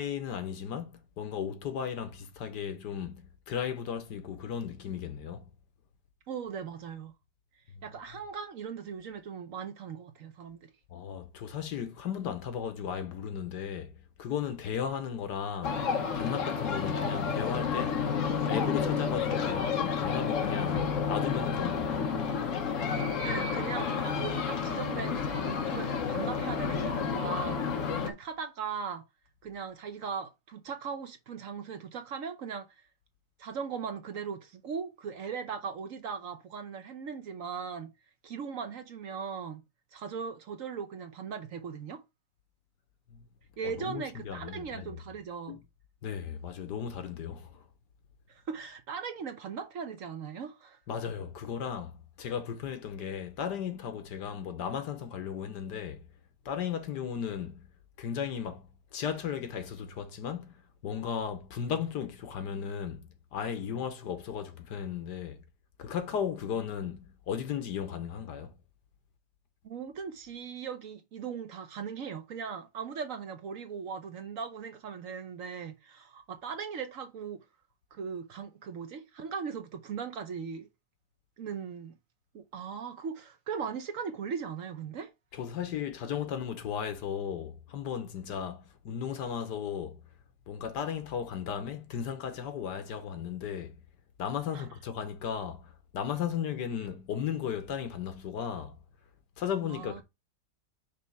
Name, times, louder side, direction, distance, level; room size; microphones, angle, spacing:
voice 1, 0.0-5.5 7.7-7.8 10.9-15.8 16.1-18.0 18.4-22.2 43.1-43.2 43.6-44.9 45.5-45.6 46.0-47.6 50.9-56.1 56.4-57.7 58.0-65.4 65.8-68.5 85.3-90.0 90.5-93.8 94.2-98.8 99.4-100.0, left 8 dB, 80° left, 1.6 m, -36 dB
voice 2, 6.3-7.1 7.8-10.7 23.2-29.0 29.4-32.9 33.4-37.9 38.2-39.6 39.9-42.0 43.6-45.6 48.3-50.8 69.6-77.4 77.9-80.7 81.4-81.9 82.3-85.1 94.5-94.7 99.7-100.0, right 6 dB, 60° right, 1.0 m, -39 dB
sound 1, 15.6-28.1, left 6 dB, 55° left, 1.0 m, -30 dB
5.3 x 3.4 x 5.4 m
omnidirectional pair, 1.8 m